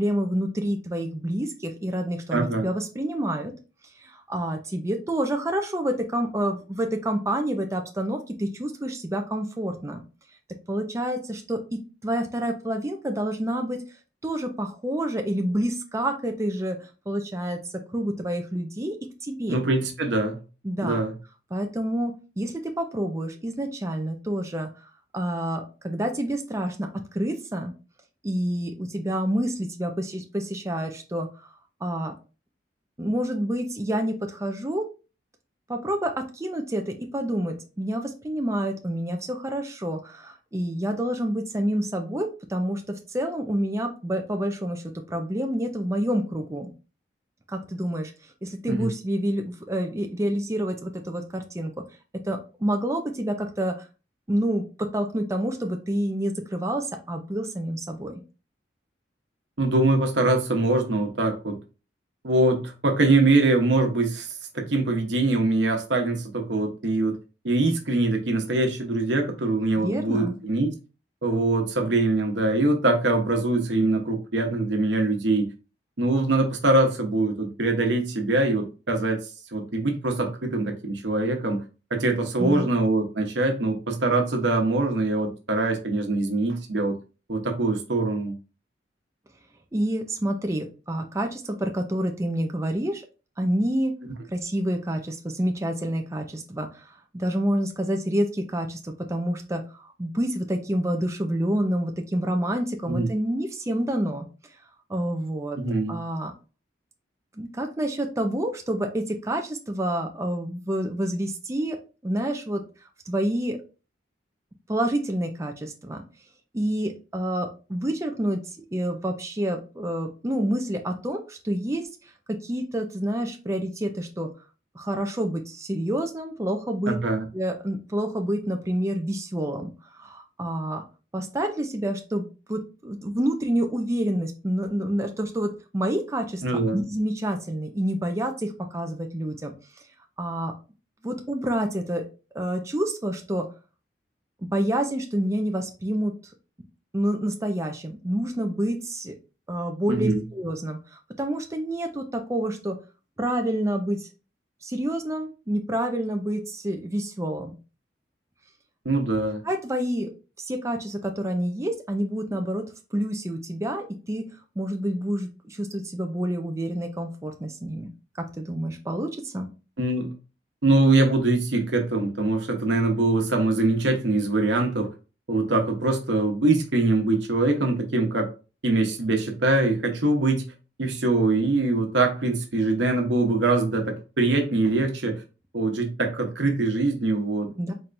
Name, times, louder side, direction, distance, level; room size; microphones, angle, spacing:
voice 1, 0.0-3.5 4.0-10.0 10.7-13.8 14.2-19.7 20.6-21.0 21.5-24.9 25.1-27.7 28.2-31.5 31.8-32.1 33.0-34.9 35.7-46.7 47.5-48.1 48.4-51.7 52.1-53.9 54.3-58.2 69.8-70.4 82.4-82.7 89.7-93.0 93.4-93.9 94.3-96.9 97.1-104.3 104.9-105.6 105.9-106.3 107.4-111.8 112.0-112.6 113.1-113.6 114.7-116.0 116.5-124.3 124.7-127.0 127.3-129.7 130.0-130.8 131.1-136.4 136.7-139.5 140.2-140.5 141.0-142.1 142.3-143.5 144.4-146.2 146.9-149.1 149.5-152.8 153.2-154.1 154.6-157.5 159.4-160.1 160.4-164.2 164.6-167.9 168.4-169.5 187.6-187.7, right 1 dB, 15° right, 0.5 m, -28 dB
voice 2, 2.3-2.7 19.5-20.4 20.8-21.1 48.7-48.9 59.6-61.6 62.2-67.1 67.4-70.7 71.2-75.5 76.0-79.2 79.5-81.6 81.9-87.0 87.3-88.3 102.9-103.1 105.6-106.0 126.9-127.3 136.4-136.8 149.9-150.2 158.8-159.4 169.8-170.1 170.6-174.9 175.3-178.3 178.6-180.5 180.8-185.2 185.5-187.5, right 2 dB, 90° right, 1.0 m, -23 dB
4.3 x 3.3 x 2.6 m
head